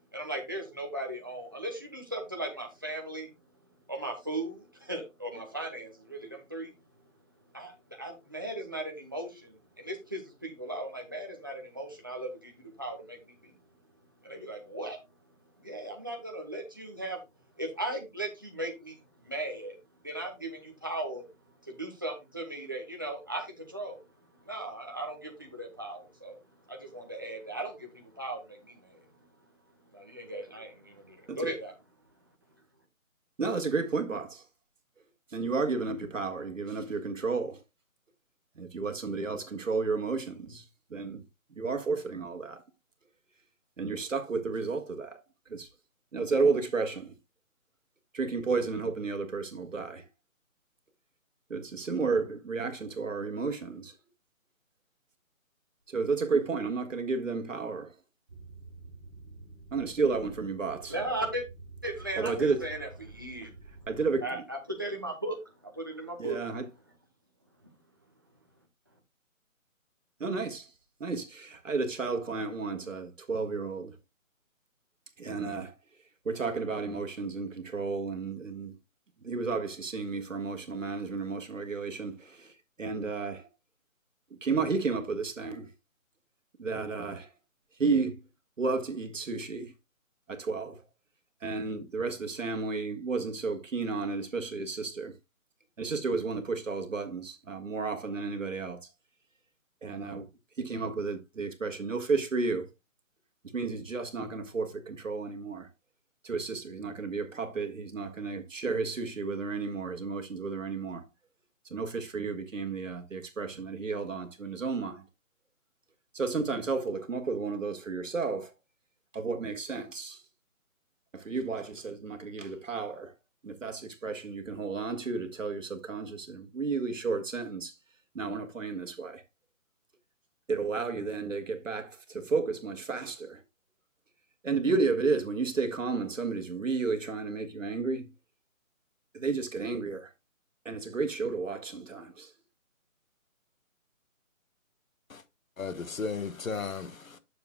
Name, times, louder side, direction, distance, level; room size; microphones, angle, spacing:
voice 1, 0.1-3.3 3.9-6.7 7.5-13.5 14.2-15.0 15.6-17.2 17.6-19.8 20.0-21.2 21.6-24.0 24.4-26.4 26.7-29.0 29.9-31.7 60.9-61.5 61.8-63.5 64.2-65.4 65.6-66.4, right 1 dB, 15° right, 0.8 m, -37 dB
voice 2, 33.4-34.5 35.3-37.6 38.6-40.7 40.9-41.2 41.6-42.6 43.8-45.2 45.5-45.7 46.1-47.1 48.1-50.1 51.5-54.0 55.9-58.0 59.7-60.9 62.2-62.7 63.9-64.4 66.2-66.7 70.2-70.7 71.0-74.0 75.2-75.8 76.3-78.8 79.2-82.5 82.8-83.5 84.4-85.7 86.6-87.3 87.8-88.3 88.6-89.7 90.3-90.8 91.4-95.1 95.8-98.9 99.8-100.3 100.6-102.7 103.5-105.7 106.2-111.1 111.7-115.1 116.1-118.5 119.1-120.2 121.1-123.1 123.4-127.8 128.1-129.2 130.5-133.4 134.4-138.1 139.1-140.1 140.7-142.3, right 4 dB, 65° right, 1.8 m, -32 dB
sound 1, 58.3-64.1, right 3 dB, 40° right, 1.4 m, -48 dB
voice 3, 145.6-147.2, left 5 dB, 70° left, 1.2 m, -35 dB
10.5 x 6.9 x 2.2 m
figure-of-eight pair, 165°, 42 cm